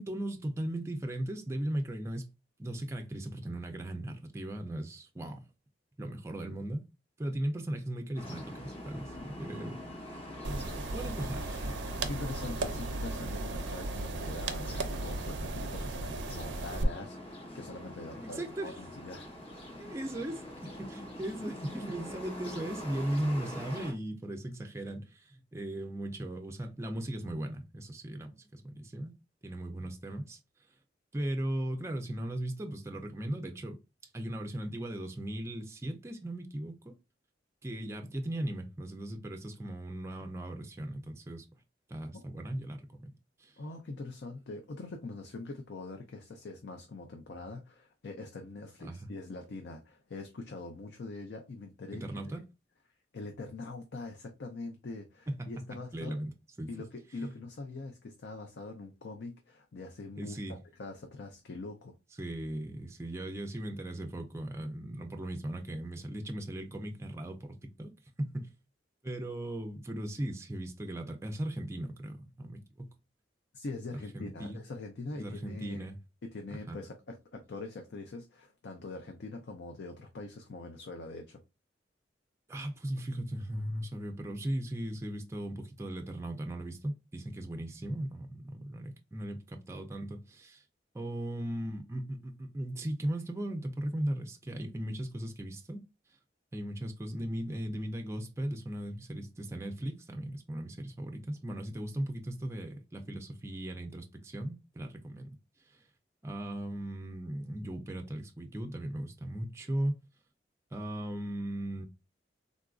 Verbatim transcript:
tonos totalmente diferentes. Devil May Cry no es, no se caracteriza por tener una gran narrativa, no es wow, lo mejor del mundo, pero tienen personajes muy carismáticos. Sí, pero son que solamente exacto. Eso es. Eso es. Precisamente eso es. Y él mismo lo sabe y por eso exageran eh, mucho. Usan, la música es muy buena. Eso sí, la música es buenísima. Tiene muy buenos temas. Pero claro, si no lo has visto, pues te lo recomiendo. De hecho, hay una versión antigua de dos mil siete, si no me equivoco, que ya, ya tenía anime. Entonces, pero esta es como una nueva, nueva versión. Entonces, bueno, está, está buena. Yo la recomiendo. Oh, qué interesante. Otra recomendación que te puedo dar, que esta sí es más como temporada, eh, está en Netflix. Ajá. Y es latina. He escuchado mucho de ella y me enteré. ¿Eternauta? El Eternauta, exactamente. Y está basado, sí, y, sí, lo que, y lo que no sabía es que estaba basado en un cómic de hace muchas sí. décadas atrás. Qué loco. Sí, sí, yo, yo sí me enteré hace poco. Uh, no por lo mismo, ¿no? Que me sal, de hecho me salió el cómic narrado por TikTok. pero, pero sí, sí he visto que la... Es argentino, creo. No me equivoco. Sí, es de Argentina, Argentina. es Argentina, es y, Argentina. Tiene, y tiene pues, actores y actrices tanto de Argentina como de otros países como Venezuela, de hecho. Ah, pues fíjate, no, no sabía, pero sí, sí, sí he visto un poquito del Eternauta, ¿no lo he visto? Dicen que es buenísimo, no, no, no, le, no le he captado tanto. Um, sí, ¿qué más te puedo, te puedo recomendar? Es que hay, hay muchas cosas que he visto. Hay muchas cosas. The, Mid, eh, The Midnight Gospel es una de mis series, está en Netflix, también es una de mis series favoritas. Bueno, si te gusta un poquito esto de la filosofía, la introspección, te la recomiendo. Um, Yo Opera Talks With You también me gusta mucho. Um,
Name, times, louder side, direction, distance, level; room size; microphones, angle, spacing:
voice 1, 0.0-2.3 2.6-5.4 6.0-6.8 7.2-9.8 10.5-10.6 10.9-11.6 18.2-18.7 19.8-29.1 29.4-30.4 31.1-33.8 34.1-36.9 37.6-41.4 41.9-43.1 43.4-43.6 48.8-49.1 51.9-52.4 55.3-56.3 56.6-56.7 57.2-57.4 60.2-60.6 62.2-67.9 68.2-68.5 69.0-72.9 73.9-74.6 75.1-76.0 76.5-76.8 82.5-90.6 90.9-95.8 96.5-105.4 105.7-105.8 106.2-110.0 110.7-111.9, right 1 dB, 15° right, 0.4 m, -37 dB
buses leaving station, 8.2-23.9, left 1 dB, 30° left, 0.9 m, -45 dB
sound 1, 10.4-16.8, right 2 dB, 75° right, 0.5 m, -36 dB
voice 2, 12.1-19.3 42.1-42.2 43.6-52.0 53.1-56.2 56.7-62.0 73.5-75.9 76.2-81.4, left 3 dB, 65° left, 0.5 m, -43 dB
3.8 x 2.4 x 2.3 m
head